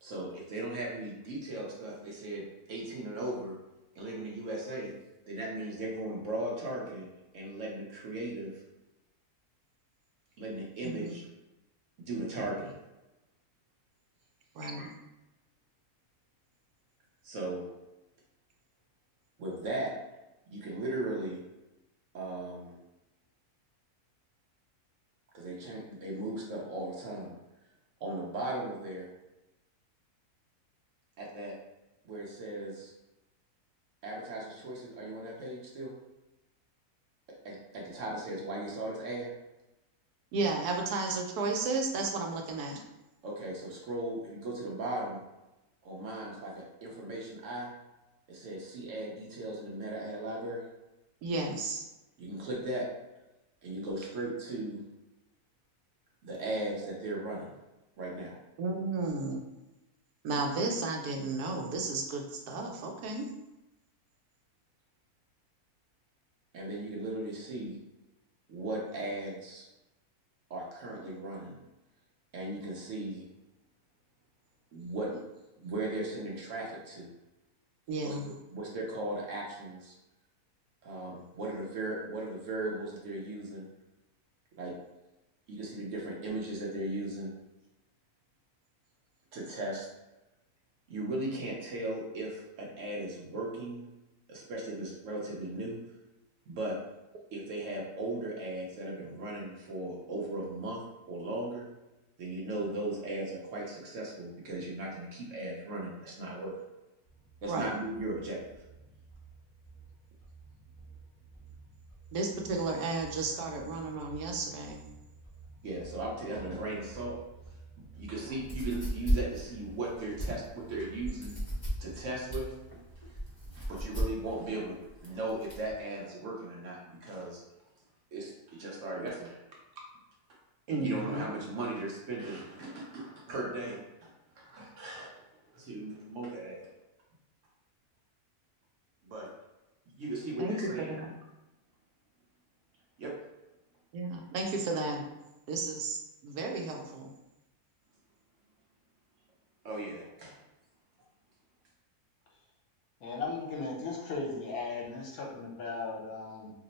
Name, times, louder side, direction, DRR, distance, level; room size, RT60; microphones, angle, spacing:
voice 1, 0.0-3.6 4.0-4.9 5.3-7.1 7.3-8.6 10.4-11.3 12.0-12.7 14.8-14.9 17.2-17.7 19.4-19.9 20.5-21.4 22.1-22.8 25.3-27.3 28.0-29.1 31.2-31.5 32.0-32.9 34.0-36.0 37.4-39.3 43.2-45.2 45.8-47.7 48.3-50.6 51.4-51.5 52.2-52.8 53.6-54.8 56.2-57.5 58.0-58.4 66.5-67.8 68.5-69.7 70.5-71.6 72.3-73.3 74.7-75.2 75.6-77.1 78.0-78.2 78.5-79.9 80.8-83.7 84.6-84.7 85.5-87.3 89.3-89.9 90.9-93.8 94.3-95.8 96.5-96.8 97.3-100.8 101.1-101.6 102.2-106.5 107.4-108.4 115.6-117.2 117.8-121.4 121.8-122.5 123.5-124.8 125.0-127.4 128.1-129.4 130.3-130.4 130.7-135.1 135.5-136.7 139.0-139.3 139.9-141.0 143.0-143.1 149.6-150.4, right 2 dB, 60° right, -2 dB, 0.9 m, -37 dB
voice 2, 10.8-11.1 14.6-14.9 40.3-42.8 51.2-51.8 58.6-59.4 60.2-63.3 77.9-78.3 107.5-107.7 112.1-114.8 130.7-131.3 140.4-141.1 143.9-145.0 145.5-146.0 146.2-147.1, right 3 dB, 85° right, 2 dB, 1.1 m, -33 dB
sound 1, 107.0-124.4, right 4 dB, 10° left, 0.8 m, -52 dB
sound 2, 118.4-125.7, equal, 30° left, 0.4 m, -35 dB
voice 3, 153.0-156.5, left 4 dB, 70° left, -2 dB, 1.2 m, -37 dB
2.9 x 2.0 x 3.9 m, 0.97 s
omnidirectional pair, 1.6 m